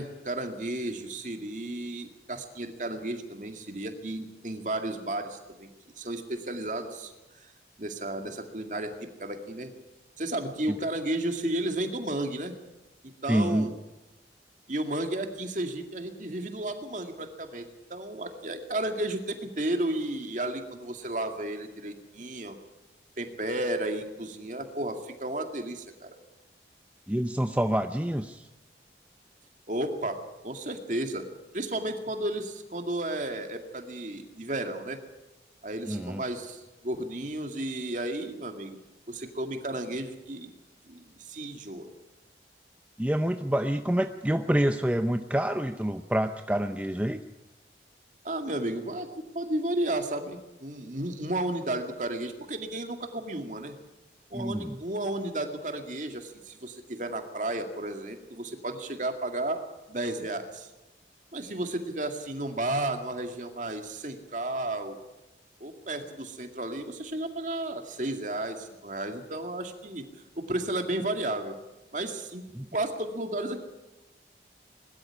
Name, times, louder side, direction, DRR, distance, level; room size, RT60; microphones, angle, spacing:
voice 1, 0.0-5.7 6.0-7.5 7.8-9.7 10.2-12.5 13.2-13.8 14.7-22.6 23.2-26.2 29.7-31.2 31.5-35.0 35.6-38.8 39.1-40.5 40.9-41.9 48.2-53.8 54.3-60.7 61.3-65.0 65.6-70.0 70.4-71.5 71.9-72.4 72.7-73.7, right 1 dB, 45° right, 5 dB, 2.2 m, -33 dB
voice 2, 13.3-13.7 27.1-28.4 35.9-36.2 43.0-47.2 54.3-54.8 72.6-72.7, right 1 dB, 10° right, 7 dB, 0.6 m, -27 dB
21.5 x 12.5 x 9.8 m, 1.0 s
head